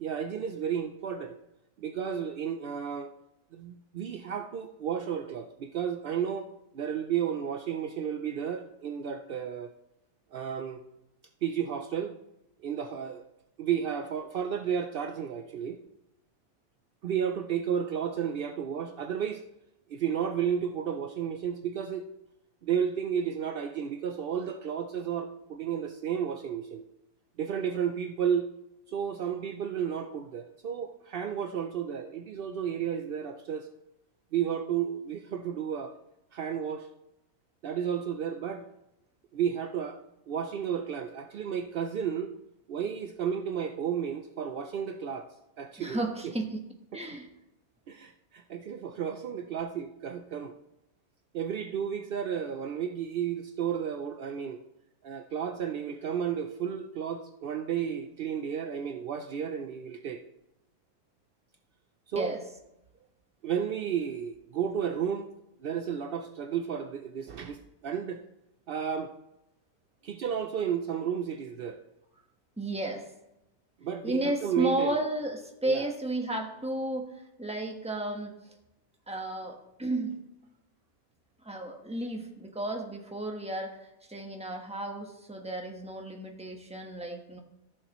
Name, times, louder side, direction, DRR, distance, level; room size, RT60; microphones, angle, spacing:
voice 1, 0.0-1.4 1.8-3.1 3.5-6.5 6.7-9.7 10.3-10.8 11.4-12.2 12.6-13.2 13.6-15.8 17.0-19.4 19.9-22.1 22.6-26.8 27.4-28.5 28.9-33.7 34.3-35.9 36.3-36.9 37.6-38.6 39.3-40.0 40.3-42.3 42.7-45.3 45.6-46.3 47.9-50.5 51.3-54.6 55.0-60.2 62.1-62.3 63.4-65.3 65.6-68.2 68.7-69.1 70.0-71.8 73.8-75.0 75.6-75.9, right 8 dB, 85° right, 7 dB, 0.5 m, -32 dB
voice 2, 45.8-46.7 46.9-47.3 62.1-62.4 72.6-73.1 74.0-78.4 79.1-80.2 81.4-83.8 84.1-87.4, right 1 dB, 5° right, 2 dB, 0.9 m, -33 dB
14.5 x 6.6 x 3.0 m, 0.89 s
omnidirectional pair, 1.6 m